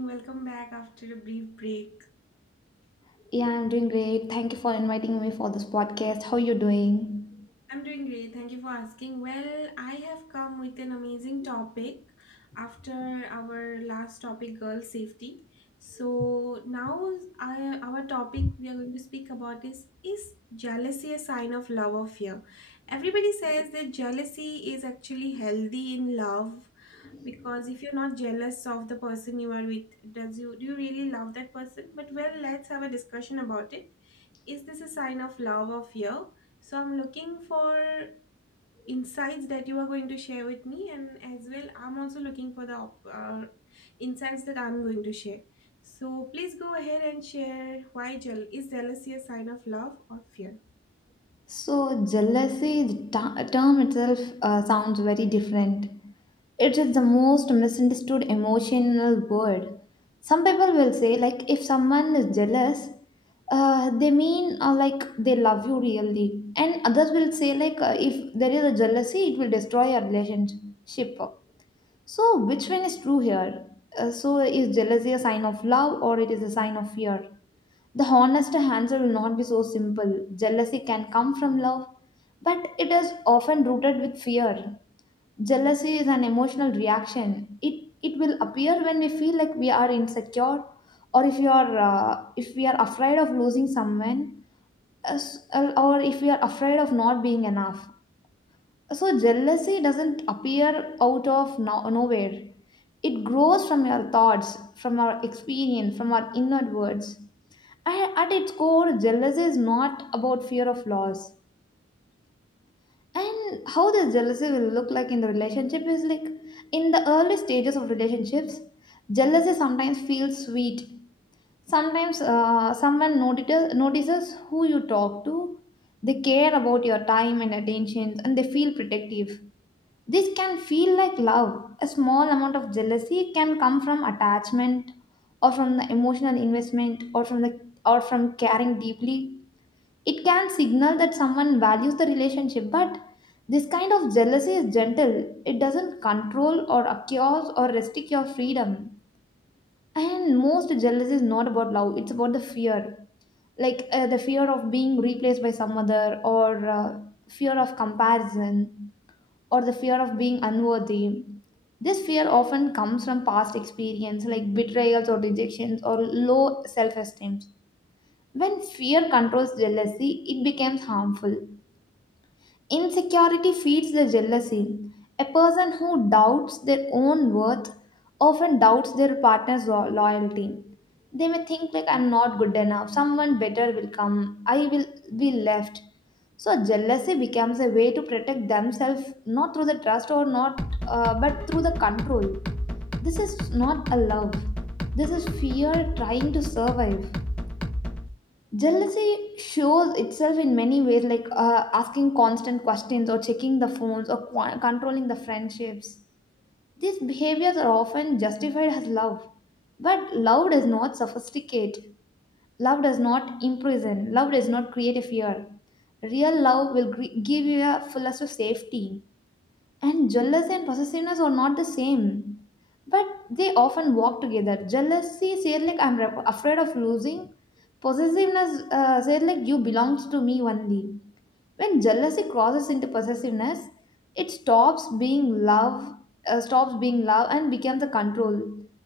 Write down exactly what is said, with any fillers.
Welcome back after a brief break. Yeah, I'm doing great. Thank you for inviting me for this podcast. How you doing? I'm doing great. Thank you for asking. Well, I have come with an amazing topic after our last topic, girl safety. So now I, our topic we are going to speak about is is jealousy a sign of love or fear? Everybody says that jealousy is actually healthy in love because if you're not jealous of the person you are with, does you do you really love that person? But well, let's have a discussion about it. Is this a sign of love or fear? So I'm looking for insights that you are going to share with me, and as well, I'm also looking for the op- uh, insights that I'm going to share. So please go ahead and share why jeal- is jealousy a sign of love or fear? So, jealousy, the ta- term itself uh, sounds very different. It is the most misunderstood emotional word. Some people will say, like, if someone is jealous, uh, they mean uh, like they love you really. And others will say, like, uh, if there is a jealousy, it will destroy a relationship. So, which one is true here? Uh, so, is jealousy a sign of love or it is a sign of fear? The honest answer will not be so simple. Jealousy can come from love, but it is often rooted with fear. Jealousy is an emotional reaction. It it will appear when we feel like we are insecure, or if we are uh, if we are afraid of losing someone, as- or if we are afraid of not being enough. So jealousy doesn't appear out of no- nowhere. It grows from your thoughts, from our experience, from our inward words. And at its core, jealousy is not about fear of loss. And how this jealousy will look like in the relationship is like in the early stages of relationships, jealousy sometimes feels sweet. Sometimes uh, someone notices, notices who you talk to, they care about your time and attention, and they feel protective. This can feel like love. A small amount of jealousy can come from attachment or from the emotional investment or from the or from caring deeply. It can signal that someone values the relationship, but this kind of jealousy is gentle. It doesn't control or accuse or restrict your freedom. And most jealousy is not about love, it's about the fear. Like uh, the fear of being replaced by some other, or uh, fear of comparison, or the fear of being unworthy. This fear often comes from past experience like betrayals or rejections or low self esteem. When fear controls jealousy, it becomes harmful. Insecurity feeds the jealousy. A person who doubts their own worth often doubts their partner's lo- loyalty. They may think like I'm not good enough, someone better will come, I will be left. So jealousy becomes a way to protect themselves, not through the trust or not, uh, but through the control. This is not a love. This is fear trying to survive. Jealousy shows itself in many ways, like uh, asking constant questions or checking the phones or qu- controlling the friendships. These behaviors are often justified as love. But love does not sophisticate. Love does not imprison. Love does not create a fear. Real love will gre- give you a fullest of safety. And jealousy and possessiveness are not the same. But they often walk together. Jealousy says like I'm rep- afraid of losing. Possessiveness uh, says like you belongs to me only. When jealousy crosses into possessiveness, it stops being love, uh, stops being love and becomes a control.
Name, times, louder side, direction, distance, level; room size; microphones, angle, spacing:
voice 1, 0.0-2.0 7.7-15.4 15.9-33.8 34.1-36.3 36.7-38.2 38.9-45.4 46.0-50.6, left 1 dB, 70° left, 1.5 m, -33 dB
voice 2, 3.3-7.5 27.1-27.3 51.5-56.1 56.6-59.8 60.3-63.0 63.5-71.4 72.1-77.4 77.9-81.9 82.4-84.8 85.4-90.7 91.1-94.4 95.0-97.9 98.9-102.5 103.0-107.3 107.9-111.3 113.1-118.7 119.1-121.1 121.7-125.6 126.0-129.5 130.1-134.9 135.4-139.4 140.1-143.1 143.5-149.0 150.0-153.1 153.6-158.9 159.5-161.4 161.8-167.5 168.3-171.6 172.7-174.9 175.2-177.8 178.2-180.8 181.1-185.9 186.4-192.4 193.0-194.6 194.9-197.2 198.5-205.9 206.8-209.3 209.8-211.9 212.6-215.6 216.0-219.0 219.8-222.4 222.9-227.3 227.8-231.0 231.6-233.7 234.2-238.7, left 3 dB, 20° left, 0.3 m, -23 dB
sound 1, 190.6-198.1, equal, 5° left, 1.1 m, -30 dB
7.3 x 3.9 x 4.2 m
head